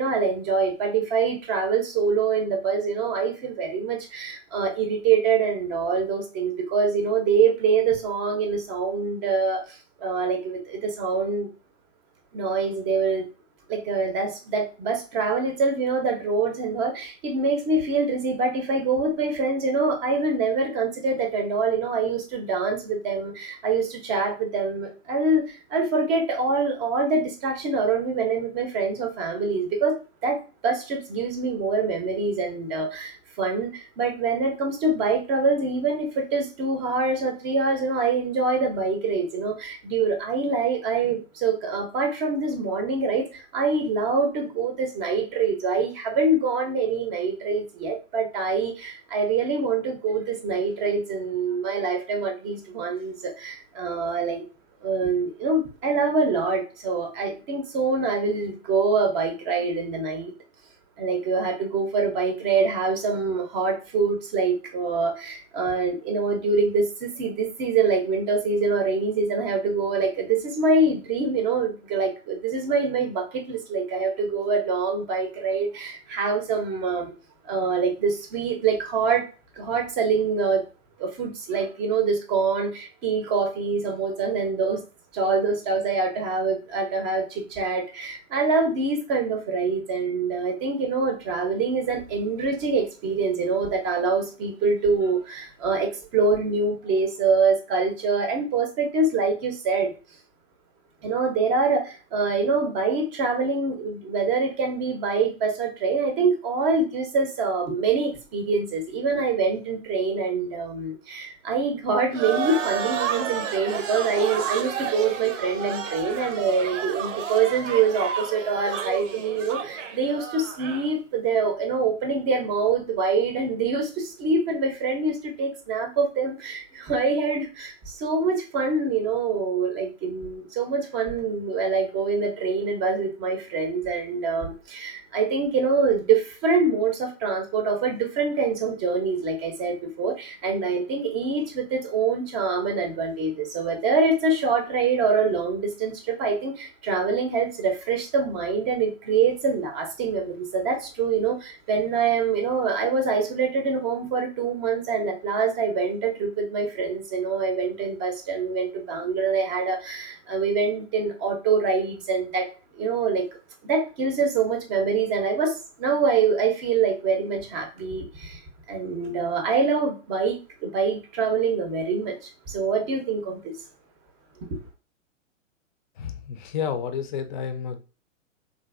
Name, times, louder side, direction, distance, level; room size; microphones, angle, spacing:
voice 1, 0.0-11.5 12.3-13.3 13.7-54.5 54.8-60.3 61.0-77.1 77.4-79.3 79.6-80.6 81.0-84.8 85.1-99.9 101.0-162.5 162.7-163.3 163.6-168.4 168.7-173.5 174.5-174.6, right 4 dB, 20° right, 0.6 m, -25 dB
sound 1, 112.1-120.9, right 7 dB, 70° right, 0.6 m, -31 dB
voice 2, 176.0-177.8, left 7 dB, 40° left, 0.5 m, -30 dB
3.7 x 2.5 x 2.4 m
hypercardioid pair, 125°, 39 cm